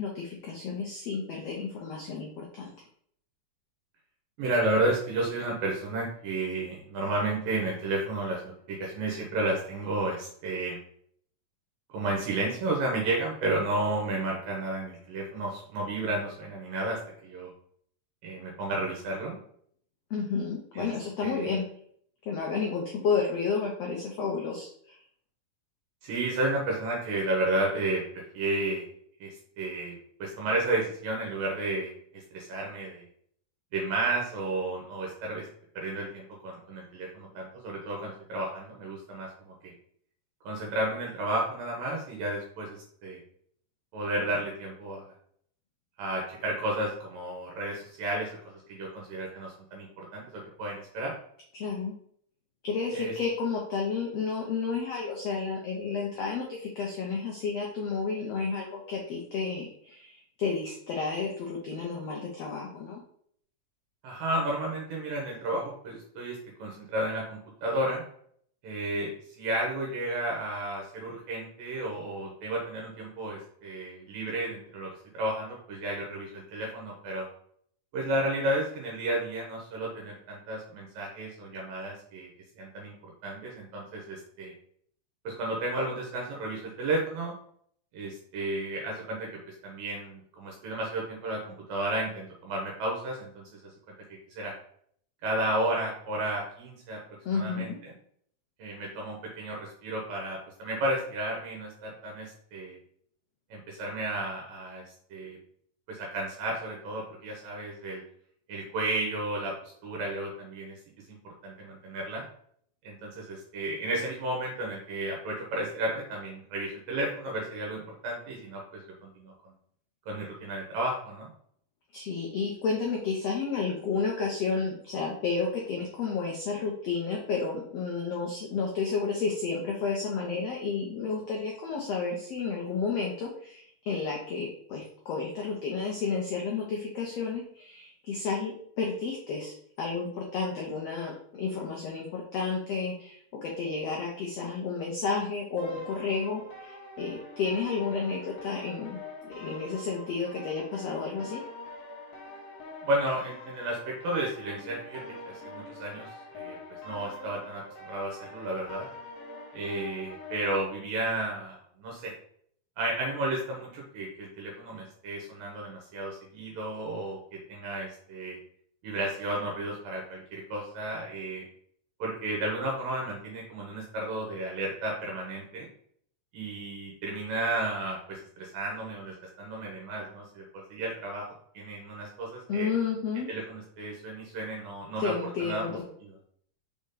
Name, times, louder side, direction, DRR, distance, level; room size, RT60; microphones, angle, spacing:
voice 1, 0.0-2.7 20.1-21.6 22.2-24.9 51.5-51.9 52.6-63.0 97.2-97.8 121.9-151.4 182.5-183.3 185.0-185.8, left 5 dB, 75° left, -1 dB, 1.5 m, -31 dB
voice 2, 4.4-10.8 11.9-17.5 18.2-19.4 20.7-20.9 21.2-21.5 26.0-28.9 29.2-33.0 33.7-35.5 35.8-39.7 40.4-43.2 43.9-45.0 46.0-48.3 48.7-51.1 52.9-53.1 64.0-68.0 68.6-69.1 69.4-77.3 77.9-82.3 82.6-84.5 85.2-87.4 87.9-89.3 89.6-93.7 94.3-94.5 95.2-97.0 97.3-98.0 98.6-102.8 103.5-104.8 105.1-105.4 105.9-108.0 108.5-110.8 111.1-112.2 112.8-119.3 120.1-121.3 152.8-156.6 156.8-158.9 159.5-162.1 162.8-168.4 168.8-171.4 172.0-175.7 176.3-180.4 180.7-181.3 181.5-182.7 183.3-185.1 185.4-185.6 186.0-186.1, right 1 dB, 75° right, -1 dB, 2.9 m, -32 dB
sound 1, 145.6-160.6, left 1 dB, 60° left, 1.8 m, -44 dB
6.0 x 4.2 x 3.8 m, 0.63 s
omnidirectional pair, 4.2 m